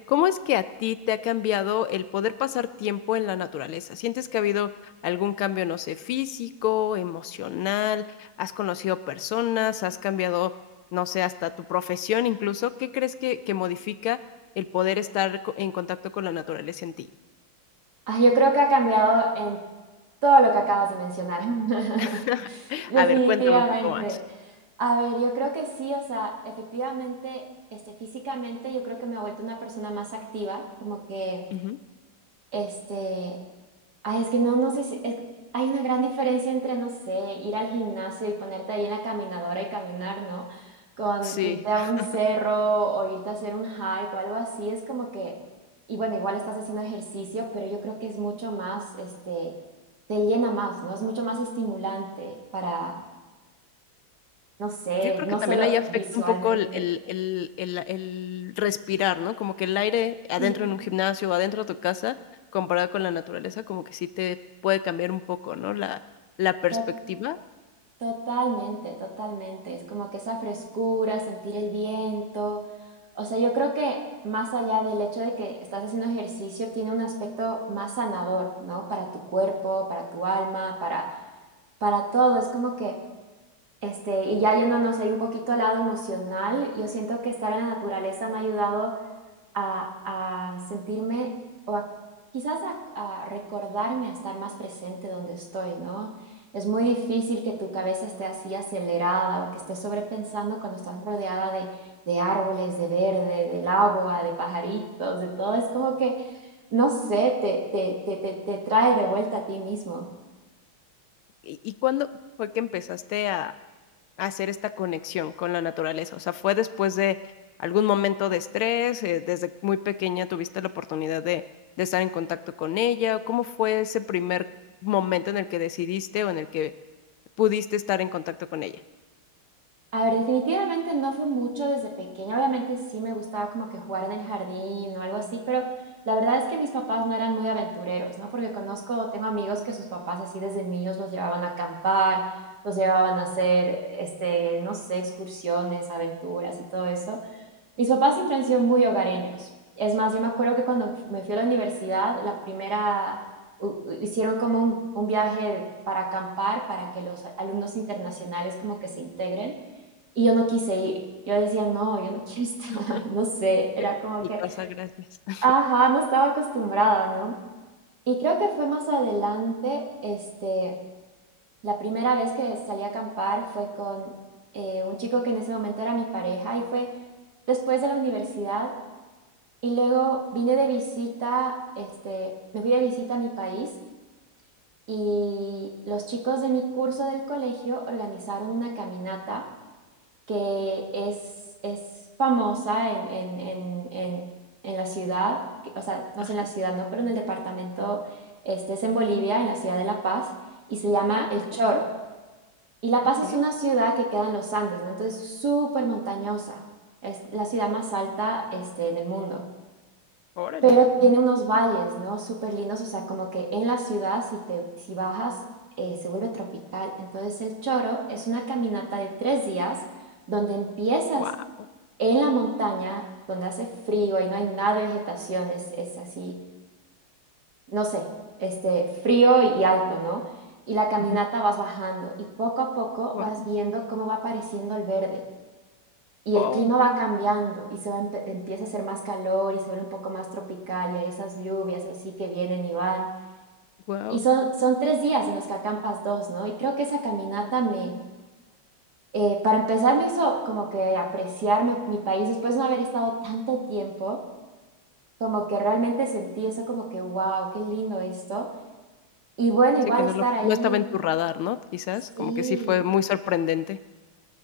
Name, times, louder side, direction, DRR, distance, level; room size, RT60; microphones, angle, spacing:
voice 1, 0.1-4.7 5.0-10.5 10.9-14.2 14.6-17.1 22.0-24.0 31.5-31.8 41.2-42.1 55.0-55.8 56.1-62.2 62.5-64.4 64.6-66.0 66.4-66.8 67.1-67.4 111.5-112.1 112.4-113.5 114.2-117.2 117.6-121.4 121.8-124.4 124.8-126.7 127.4-128.7 162.7-163.0 164.2-164.9 165.3-165.4 196.2-196.3 201.2-201.3 201.7-201.8 203.2-203.4 210.4-210.6 221.2-221.3 231.1-231.2 233.1-233.5 236.3-236.7 243.9-244.2 260.0-263.8, left 12 dB, 85° left, 14 dB, 1.5 m, -27 dB
voice 2, 18.1-19.6 20.2-22.3 22.9-24.2 24.8-27.4 28.2-30.1 30.3-31.4 32.5-33.4 34.0-35.1 35.5-40.4 41.0-45.3 45.9-49.5 50.1-52.9 54.6-56.8 60.4-60.5 66.7-66.8 68.0-72.6 73.2-74.0 74.2-81.0 81.8-83.0 83.8-88.9 89.5-91.3 91.7-91.8 92.3-96.1 96.5-101.7 102.1-106.1 106.7-110.1 129.9-135.6 136.1-142.2 142.6-147.2 147.8-149.5 149.8-153.2 153.6-159.5 160.2-161.0 161.3-164.4 165.4-167.4 168.1-170.7 171.6-174.1 174.5-176.9 177.5-178.7 179.6-183.7 184.9-189.4 190.3-191.2 191.6-191.8 192.2-194.2 194.6-195.4 195.8-198.0 198.4-200.2 200.7-201.9 202.8-206.6 207.0-209.4 210.6-214.6 214.9-215.4 215.8-216.5 216.7-219.8 220.3-221.3 222.0-223.0 223.3-226.3 227.7-228.1 228.4-230.2 230.7-232.1 232.4-235.2 236.3-243.1 244.1-247.9 249.1-254.2 255.2-258.5 259.4-260.8 262.2-262.8, right 3 dB, 50° right, 1 dB, 2.4 m, -26 dB
21.5 x 13.0 x 3.6 m, 1.2 s
omnidirectional pair, 2.3 m